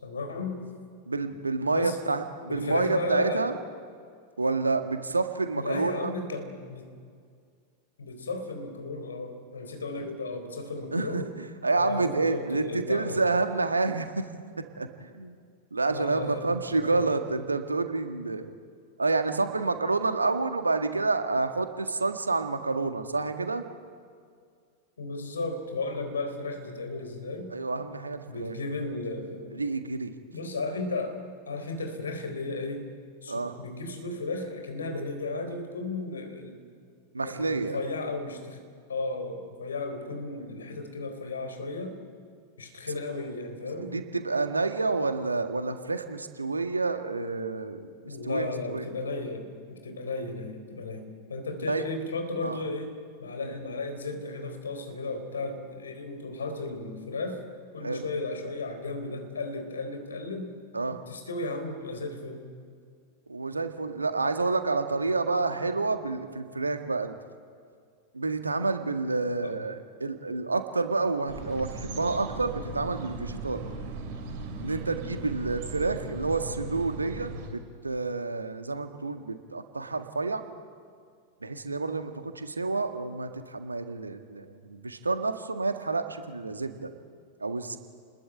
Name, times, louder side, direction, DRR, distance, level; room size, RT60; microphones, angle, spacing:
voice 1, 0.0-0.7 1.7-1.9 2.5-3.5 5.5-7.0 8.0-11.3 11.8-13.3 15.9-17.2 25.0-27.5 28.3-29.6 30.3-32.9 33.2-36.6 37.2-38.6 38.9-42.0 42.6-43.9 48.0-52.9 53.2-57.4 57.7-60.6 60.9-62.5 69.4-69.5 75.7-75.9, left 3 dB, 70° left, 6 dB, 4.2 m, -34 dB
voice 2, 1.1-3.6 4.4-6.1 10.9-11.2 11.6-14.2 14.8-15.4 15.7-18.5 19.0-23.7 27.5-28.5 29.5-30.1 30.4-30.5 33.3-33.5 37.1-37.8 43.8-48.8 51.7-51.8 52.4-52.6 53.4-53.6 57.8-58.0 60.7-61.0 63.3-67.2 68.1-73.6 74.6-77.6 77.8-80.4 81.4-86.9 87.4-87.8, right 3 dB, 80° right, 7 dB, 1.8 m, -29 dB
sound 1, 71.3-77.5, right 3 dB, 45° right, 6.0 m, -38 dB
29.0 x 21.0 x 9.0 m, 2.2 s
figure-of-eight pair, 90°, 0 cm